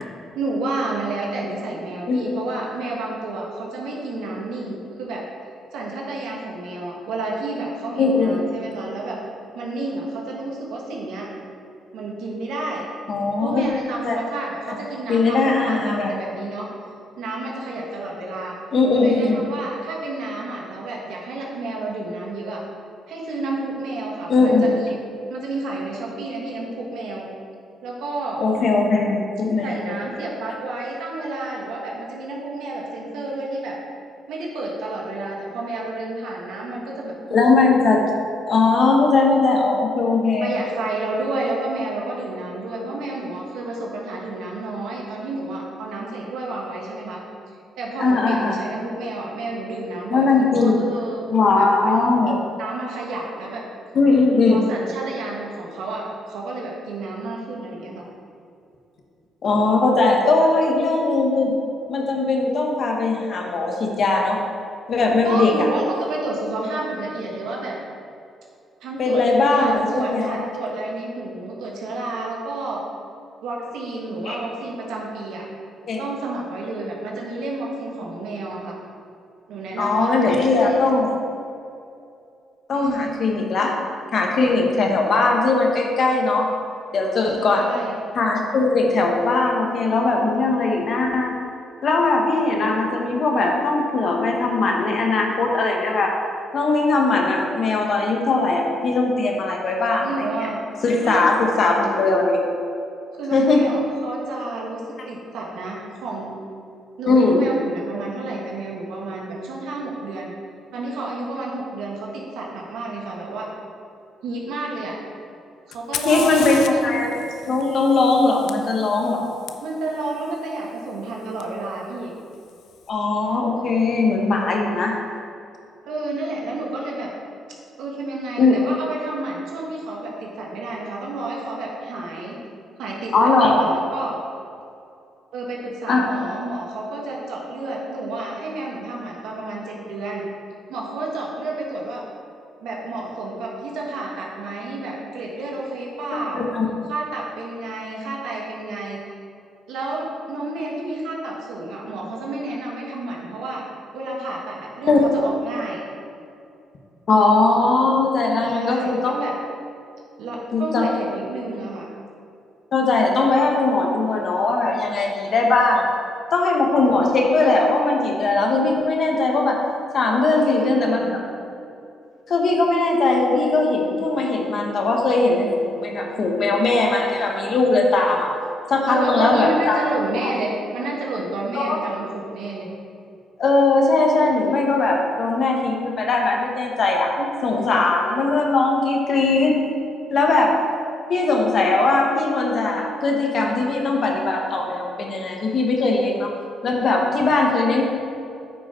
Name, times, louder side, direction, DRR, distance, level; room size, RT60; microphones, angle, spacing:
voice 1, 0.3-5.2 5.7-9.2 9.5-11.3 11.9-12.9 13.4-16.7 17.2-18.6 18.8-22.6 23.1-25.0 25.3-27.3 27.8-28.4 29.6-33.8 34.3-37.1 40.4-47.2 47.8-51.2 51.5-52.1 52.6-53.7 54.5-58.0 65.2-67.8 68.8-72.8 73.4-75.5 76.0-78.8 79.5-80.8 82.7-83.2 87.4-88.0 100.0-100.6 101.0-101.2 103.1-106.4 107.0-110.3 110.7-113.5 114.2-115.0 115.7-116.8 119.6-122.1 125.8-127.1 127.8-132.4 132.8-134.2 135.3-140.3 140.7-142.0 142.6-146.5 146.9-149.0 149.7-153.6 153.9-155.8 158.4-159.3 160.2-161.9 170.4-171.2 176.1-176.6 178.9-182.7 187.2-187.3, right 2 dB, 85° right, -2 dB, 1.6 m, -30 dB
voice 2, 8.0-8.4 13.1-13.7 14.0-14.2 14.7-14.8 15.1-16.1 18.7-19.4 24.3-24.7 28.4-30.0 37.3-38.2 38.5-40.5 48.0-48.6 50.1-50.8 51.3-52.4 53.9-54.6 59.4-61.6 61.9-64.4 64.9-65.7 69.0-70.4 74.2-74.4 75.9-76.0 79.8-81.1 82.7-83.8 84.1-86.5 86.9-87.7 88.1-91.3 91.8-96.1 96.5-100.1 100.8-102.4 103.3-103.7 107.1-107.4 116.0-117.2 117.4-119.3 122.9-125.0 128.4-128.6 133.1-133.7 135.9-136.0 146.3-146.7 154.8-155.0 157.1-159.1 160.5-160.9 162.7-165.8 166.3-169.6 169.9-171.1 172.3-178.3 178.7-179.8 180.1-180.3 181.5-181.8 183.4-187.1 187.4-189.6 190.1-190.5 191.1-196.3 196.6-197.8, left 3 dB, 55° left, 1 dB, 1.4 m, -19 dB
Fire, 115.7-119.5 121.4-121.5 122.3-122.7, left 9 dB, 80° left, 0.5 m, -35 dB
9.1 x 5.4 x 4.5 m, 2.6 s
cardioid pair, 90°, 0 cm